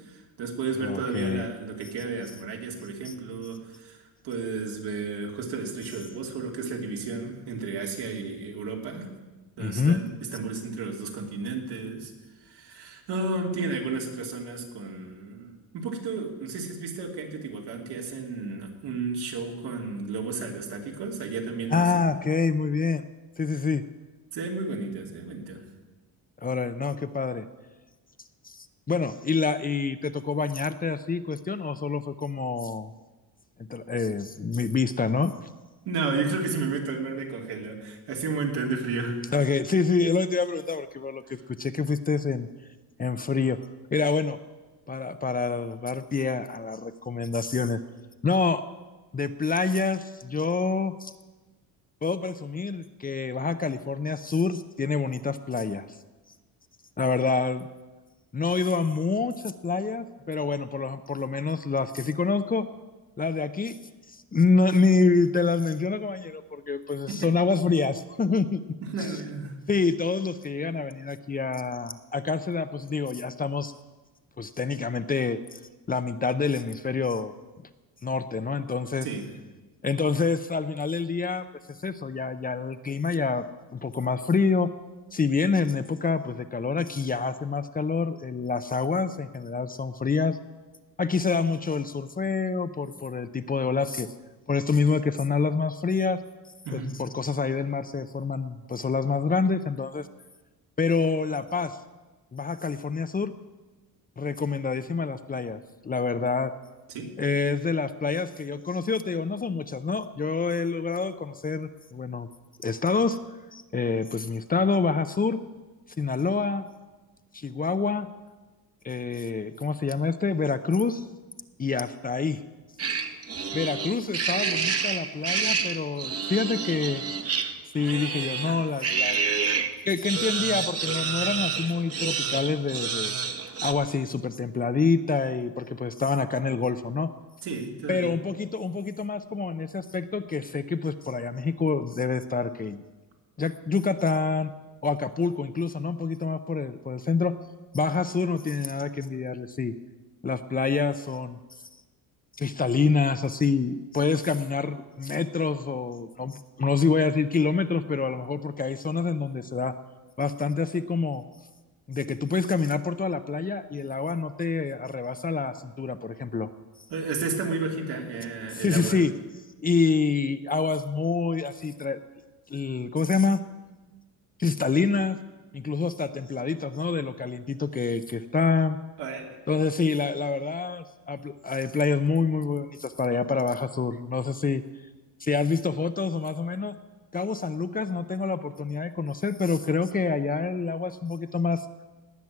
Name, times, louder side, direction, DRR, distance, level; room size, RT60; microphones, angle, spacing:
voice 1, 0.1-4.0 4.2-9.1 9.6-12.1 12.5-22.1 24.3-25.6 35.8-39.2 67.1-67.3 68.8-69.5 79.0-79.2 96.6-96.9 106.9-107.0 137.4-138.1 166.9-169.0 179.0-179.3, right 4 dB, 80° right, 1 dB, 2.9 m, -32 dB
voice 2, 0.8-1.5 3.0-3.1 9.6-10.0 21.7-23.0 23.4-23.8 26.4-27.5 28.4-32.9 33.7-35.3 39.3-42.5 43.0-43.6 43.9-44.4 44.9-47.8 48.2-48.6 49.1-51.1 52.0-55.9 57.0-57.7 58.3-62.6 63.2-63.8 64.1-68.6 69.0-69.2 69.7-73.7 74.4-75.6 75.9-77.3 78.0-79.1 79.8-83.5 83.7-84.7 85.1-90.4 91.0-94.1 94.5-96.2 96.7-100.1 100.8-101.8 102.3-103.3 104.2-106.5 107.2-112.3 112.6-113.2 113.5-115.4 116.0-116.6 117.3-118.1 118.8-121.0 121.6-122.4 123.5-127.0 127.7-129.2 129.9-133.1 133.6-137.1 137.9-142.8 143.4-144.5 144.8-147.3 147.7-149.7 150.2-151.4 152.4-159.7 160.2-161.2 161.9-166.5 168.5-169.1 169.6-172.0 172.5-173.4 174.4-175.2 175.5-178.8 179.5-184.6 185.2-186.7 187.1-191.7, left 4 dB, 20° left, 12 dB, 0.6 m, -27 dB
Robotic Arm, 122.8-129.7 130.0-133.7, right 6 dB, 35° right, 1.2 m, -28 dB
18.0 x 6.2 x 9.5 m, 1.2 s
cardioid pair, 110°, 40 cm